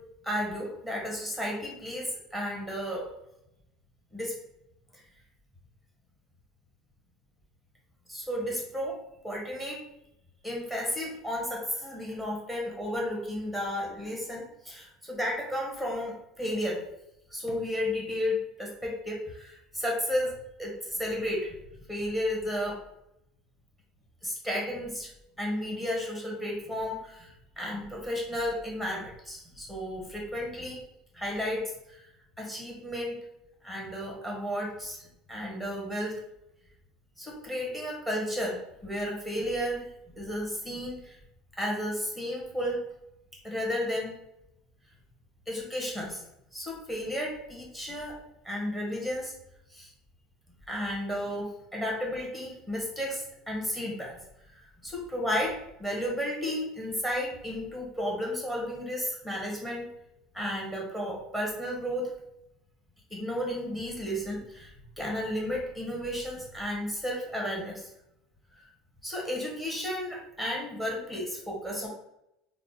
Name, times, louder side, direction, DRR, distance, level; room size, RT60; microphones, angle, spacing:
voice 1, 0.2-3.1 4.1-4.3 4.9-5.0 8.1-9.0 9.2-9.8 10.4-16.8 17.3-21.6 21.9-22.8 24.2-25.1 25.4-30.8 31.1-32.1 32.4-33.2 33.6-36.2 37.2-41.2 41.6-42.8 43.4-44.2 45.5-46.2 46.5-48.2 48.4-49.3 49.7-49.9 50.7-54.2 54.5-59.9 60.3-62.1 63.1-67.9 68.6-68.7 69.0-71.9, equal, 5° left, -2 dB, 1.0 m, -33 dB
3.4 x 2.1 x 3.9 m, 0.83 s
supercardioid pair, 130°, 0 cm